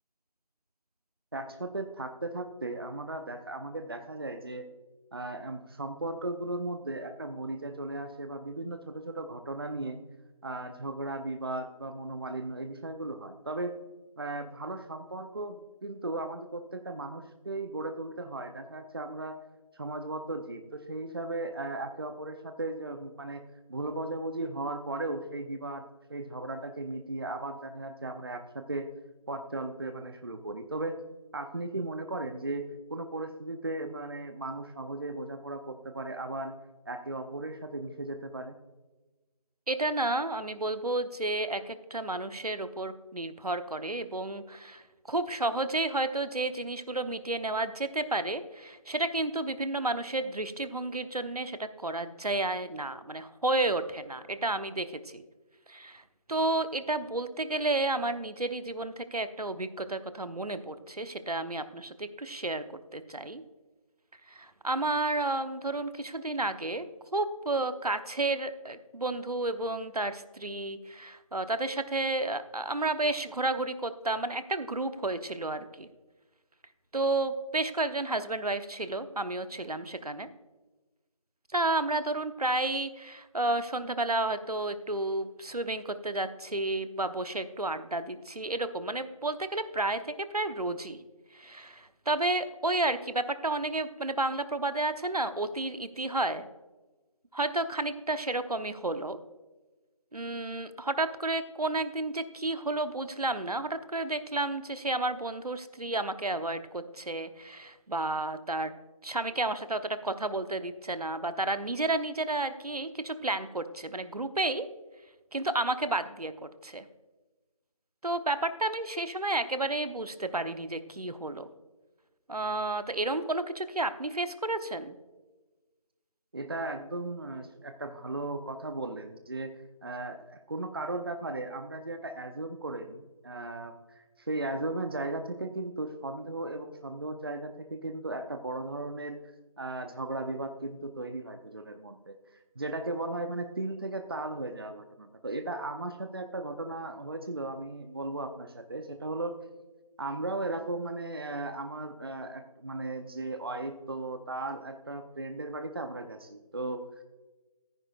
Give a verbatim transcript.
একসাথে থাকতে থাকতে আমরা দেখা আমাদের দেখা যায় যে আহ এম সম্পর্কগুলোর মধ্যে একটা মরিচা চলে আসে বা বিভিন্ন ছোট ছোট ঘটনা নিয়ে আহ ঝগড়া বিবাদ বা মনোমালিন্য এই বিষয়গুলো হয়। তবে আহ ভালো সম্পর্ক কিন্তু আমাদের প্রত্যেকটা মানুষকেই গড়ে তুলতে হয়। দেখা যাচ্ছে আমরা সমাজবদ্ধ জীব, তো সেই হিসাবে আহ, একে অপরের সাথে যে, উম, মানে ভুল বোঝাবুঝি হওয়ার পরেও সেই বিবাদ সেই ঝগড়াটাকে মিটিয়ে আবার দেখা যাচ্ছে আমরা একসাথে পথ চলতে মানে শুরু করি। তবে আপনি কি মনে করেন যে কোনো পরিস্থিতিতে মানে মানুষ সহজে বোঝাপড়া করতে পারে আবার একে অপরের সাথে মিশে যেতে পারে? এটা না, আমি বলবো যে এক একটা মানুষের ওপর নির্ভর করে, এবং খুব সহজেই হয়তো যে জিনিসগুলো মিটিয়ে নেওয়া যেতে পারে, সেটা কিন্তু বিভিন্ন মানুষের দৃষ্টিভঙ্গির জন্যে সেটা করা যায় না, মানে হয়ে ওঠে না, এটা আমি দেখেছি। তো এটা বলতে গেলে আমার নিজেরই জীবন থেকে একটা অভিজ্ঞতার কথা মনে পড়ছে, সেটা আমি আপনার সাথে একটু শেয়ার করতে চাই। আমার আম, ধরুন কিছুদিন আগে খুব আহ, কাছের এক বন্ধু এবং তার স্ত্রী, আহ, তাদের সাথে আহ, আমরা বেশ ঘোরাঘুরি করতাম, মানে একটা গ্রুপ হয়েছিল আর কি। তো বেশ কয়েকজন হাজব্যান্ড ওয়াইফ ছিল, আমিও ছিলাম সেখানে। তা আমরা ধরুন প্রায় আহ, সন্ধ্যাবেলা হয়তো একটু সুইমিং করতে যাচ্ছি বা বসে একটু আড্ডা দিচ্ছি, এরকম মানে বলতে গেলে প্রায় থেকে প্রায় রোজই। তবে ওই আর কি ব্যাপারটা, অনেকে মানে বাংলা প্রবাদে আছে না, অতির ইতি হয়, হয়তো খানিকটা সেরকমই হলো। উম, হঠাৎ করে কোন একদিন যে কি হলো বুঝলাম না, হঠাৎ করে দেখলাম যে সে আমার বন্ধুর স্ত্রী আমাকে অ্যাভয়েড করছে, বা তার স্বামীকে আমার সাথে অতটা কথা বলতে দিচ্ছে না, বা তারা নিজেরা নিজেরা আর কি কিছু প্ল্যান করছে, মানে গ্রুপেই, কিন্তু আমাকে বাদ দিয়ে করছে। তো ব্যাপারটা আমি সেই সময় একেবারেই বুঝতে পারিনি যে কি হলো। আহ, তো এরম কোনো কিছু কি আপনি ফেস করেছেন? এটা একদম আহ, একটা ভালো কথা বললেন যে আহ, কোনো কারোর ব্যাপারে আমরা যে একটা অ্যাজিউম করে নিই, আহ, সেই অ্যাজিউমের জায়গা থেকে কিন্তু সন্দেহ, এবং সন্দেহের জায়গা থেকে কিন্তু একটা বড় ধরনের আহ, ঝগড়া বিবাদ কিন্তু তৈরি হয় দুজনের মধ্যে, যেটাকে বলা হয় মানে তিল থেকে তাল হয়ে যাওয়া ঘটনাটা। তো এটা আমার সাথে একটা ঘটনা হয়েছিল, আমি বলবো আপনার সাথে। সেটা হলো আমরাও এরকম মানে আহ, আমার আহ, এক- মানে যে ওয়াইফ, তো তার একটা ফ্রেন্ডের বাড়িতে আমরা গেছি। তো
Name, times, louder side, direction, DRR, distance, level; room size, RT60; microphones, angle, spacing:
voice 1, 1.3-4.7 5.1-10.0 10.4-13.7 14.2-19.4 19.7-23.4 23.7-28.9 29.3-31.0 31.3-36.5 36.9-38.6 126.3-139.2 139.6-149.4 150.0-157.0, right 2 dB, 40° right, 7 dB, 0.6 m, -36 dB
voice 2, 39.7-44.8 45.1-55.2 55.7-56.0 56.3-62.6 62.9-63.4 64.3-66.8 67.1-75.9 76.9-80.3 81.5-91.0 91.3-96.5 97.3-99.2 100.1-108.7 109.0-114.7 115.3-116.8 118.0-121.5 122.3-124.9, right 2 dB, 90° right, 11 dB, 0.9 m, -31 dB
14.5 x 10.0 x 2.4 m, 1.2 s
figure-of-eight pair, 165°, 19 cm